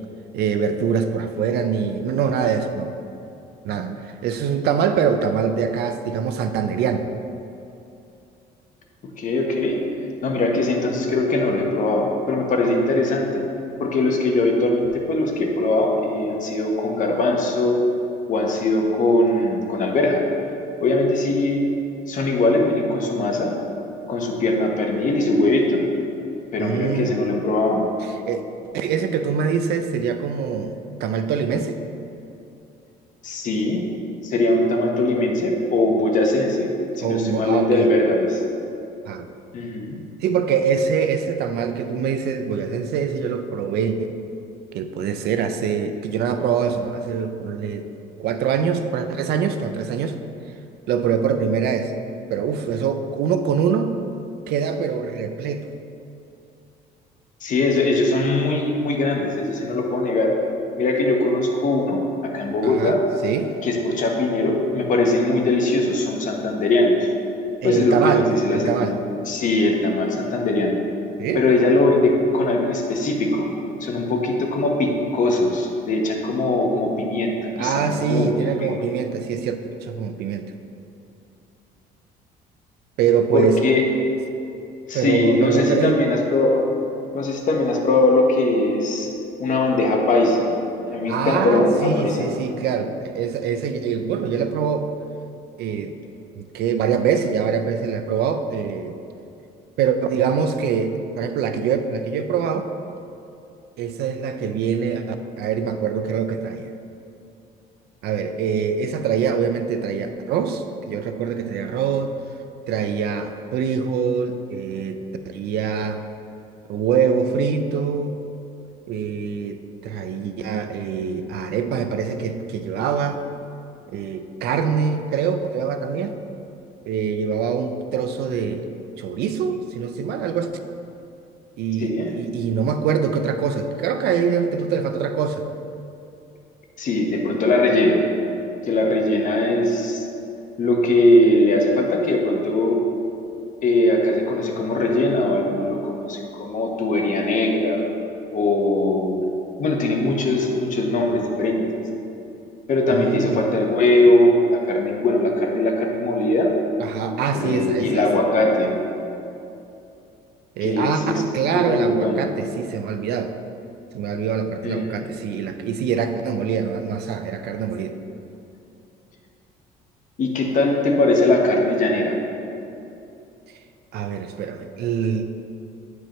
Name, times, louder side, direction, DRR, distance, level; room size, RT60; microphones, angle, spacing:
voice 1, 0.3-2.9 3.6-7.1 26.6-27.1 28.0-28.5 28.7-31.8 37.0-38.0 39.1-39.3 40.2-44.0 44.7-47.9 48.2-50.2 50.9-51.9 52.3-54.0 54.5-55.7 62.6-63.0 63.2-63.5 67.6-69.0 71.2-71.4 77.6-80.4 83.0-83.7 84.9-86.0 91.1-94.8 95.6-96.0 96.4-99.0 99.8-102.7 103.8-106.7 108.0-112.1 112.7-115.0 115.3-116.0 116.7-118.2 118.9-123.2 123.9-126.1 126.9-128.7 129.0-130.5 131.6-135.4 152.9-153.4 156.8-158.1 160.6-163.3 163.9-168.0 173.9-175.3, right 7 dB, 70° right, 8 dB, 0.5 m, -24 dB
voice 2, 9.2-9.8 10.2-13.4 13.8-17.8 18.3-20.2 20.8-21.7 22.1-23.5 24.1-25.8 26.5-27.8 33.2-33.8 34.2-36.7 37.0-38.4 39.5-40.0 57.4-60.3 60.8-62.0 62.2-63.0 63.6-67.1 67.6-68.9 69.3-70.7 71.3-73.5 73.8-78.3 78.6-78.7 83.3-83.8 84.9-86.6 87.1-89.1 89.4-90.5 90.9-92.3 131.8-132.1 136.8-138.0 138.6-140.0 140.6-142.8 143.6-147.8 148.3-149.2 149.6-151.6 152.7-156.5 157.3-158.8 160.6-161.2 161.5-162.2 164.6-165.1 170.2-172.2, left 2 dB, 50° left, 1 dB, 1.0 m, -20 dB
9.7 x 4.7 x 3.1 m, 2.7 s
cardioid pair, 110°, 17 cm